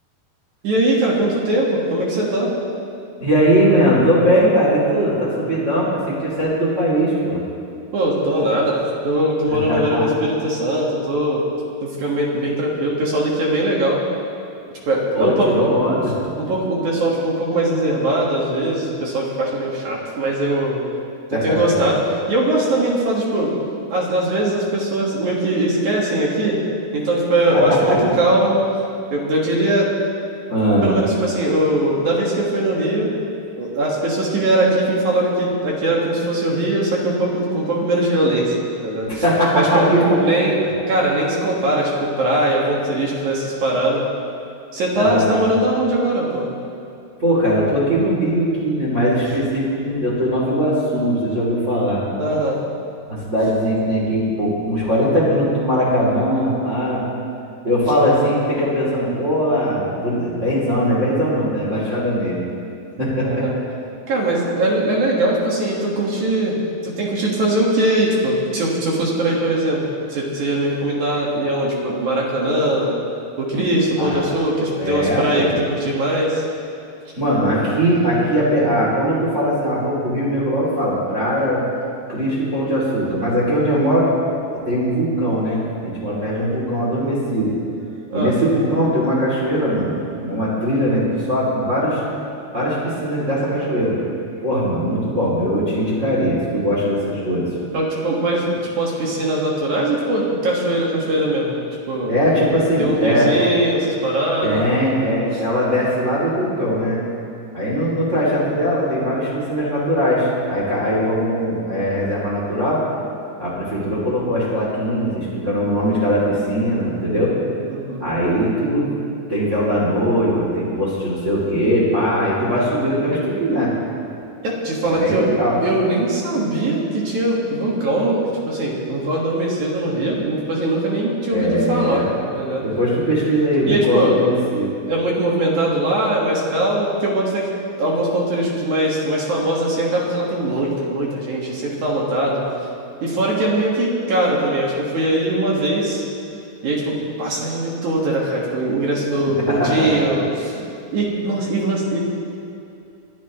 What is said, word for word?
E aí, cara, quanto tempo? Como é que você tá? E aí, mano, tô bem, cara. E tu? Tá subidão? Pensei que tinha saído do país, pô. Pô, tô nada. Tô, tô morando agora no Espírito Santo, tô, tô ficando bem, bem tranquilo. O pessoal daqui é bem legal. Tipo, é, é um Pô, pouco, tirou onda. um pouco, o pessoal, tipo, um pouco mais reservado às vezes. O pessoal que eu acho meio chato, mas eu, eu tenho gostado. E eu gosto também do fato, tipo, às, às vezes as pessoas meio que esquecem aqui. Então, tipo, eu acho muito calmo. Eu, eu diria, pelo Ah, menos, tipo assim, eu, da vez que eu fui no Rio. As pessoas que vieram aqui me falaram que aqui era como se fosse o Rio, só que um pouco, com um pouco menos de violência, tá ligado? Mas, tipo, é bem, cara, nem se compara, tipo, praia, ponto turístico, essas paradas. Você tá, você tá morando ah. onde agora, pô? Pô, cara, eu tô aqui no Rio, aqui, né? Mais específico, eu tô em Nova Iguaçu, você já ouviu falar? Aham. Uma cidadezinha que tem aqui, pô, uns quarenta minutos do Maracanã, lá. Eu falo assim, fica pensando, pô, ah, benzão, né? Benzão não, né? Baixada mesmo. Cara, mas é, é legal, tipo assim, tu curte, tu tem curtido fazer o quê? Tipo, se eu, se eu fosse por aí, por exemplo, você, você ia me recomendar ir aonde? Tipo, Maracanã, o Cristo, Pão de Açúcar, que tipo, tem umas praias que tu curte mais. Mano, aqui, aqui é, a, quando eu falo assim, a roupa do Rio, meu logo fala praia, Cristo e Pão de Açúcar. Mas aqui onde eu moro, tem um vulcão, né? A gente mora perto de um vulcão adormecido. E Ah, nesse vulcão tem uma cachoeira, mano. Uma trilha, né? Que sobe várias, várias piscinas dessa cachoeira. Porra, mano, muito bom. Eu te indicaria, se tu gosta dessas coisas. então, tipo, mais tipo umas piscinas naturais ou tipo cachoeira, cachoeira mesmo? Tipo, É, tipo tem um assim, é, riozinho, essas paradas. é, é, ela desce lá do vulcão, né? Aí no, no trajeto dela tem várias piscinas naturais. Aí, ca- aí como é reserva natural, a prefeitura colocou as plaquinhas explicando o nome de cada piscina, entendeu? Uhum. Aí tu tem véu da noiva, tem poço de não sei o quê, pá, aí tu vai subindo depois tu quiser. É, te falar que Bem eu, legal. eu nem sabia que tinha vulcão, tipo assim, vulcão adormecido no Rio. Tipo assim, nunca nem tinha ouvido falar, É, tá ligado? depois tu pesquisa aí, E é tipo, vulcão adormecido. é muito movimentado lá, é mais calmo, porque eu boto fé que alguns pontos turísticos mais, mais famosos assim, acaba que lá tem muita, muita gente, sempre tá lotado. E fora que é meio que caro também, acho que eu fui aí uma vez, e aí tipo, passa a ilha toda, né, cara? Tipo, o ingresso do bondinho. E, nossa, e, nossa,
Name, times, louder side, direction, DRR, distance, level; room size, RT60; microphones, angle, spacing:
voice 1, 0.6-2.5 7.9-11.4 11.8-14.0 14.9-15.7 16.4-20.8 21.4-22.0 22.3-23.5 23.9-26.6 26.9-28.6 29.1-29.9 30.8-33.1 33.6-39.2 39.5-39.9 40.2-40.6 40.9-44.0 44.7-46.5 52.2-52.6 63.2-63.5 64.1-66.6 66.8-69.8 70.1-73.0 73.4-75.5 75.7-76.4 88.1-88.3 97.7-101.6 101.9-102.2 102.8-104.7 117.7-118.0 124.4-125.3 125.6-128.2 128.5-132.0 132.3-132.6 133.7-134.1 134.9-137.5 137.8-142.4 143.0-146.0 146.6-150.6 150.9-152.0, right 1 dB, 55° right, -3 dB, 3.0 m, -20 dB
voice 2, 3.2-7.4 9.7-10.1 15.1-16.1 21.3-21.9 27.5-28.1 30.5-30.9 39.0-40.1 44.9-45.4 47.2-52.0 53.1-57.0 57.6-62.4 63.0-63.5 73.6-73.7 74.0-74.3 74.8-75.5 77.2-81.6 82.1-84.1 84.7-87.5 88.1-89.9 90.2-92.0 92.5-94.0 94.4-97.5 102.1-103.4 104.4-107.0 107.5-112.8 113.4-117.3 118.0-118.9 119.3-123.7 124.9-125.6 130.0-130.1 131.3-132.1 132.6-134.7 149.5-149.9 150.6-150.7, equal, 20° right, -7 dB, 2.9 m, -20 dB
26.0 x 11.5 x 3.2 m, 2.5 s
omnidirectional pair, 4.5 m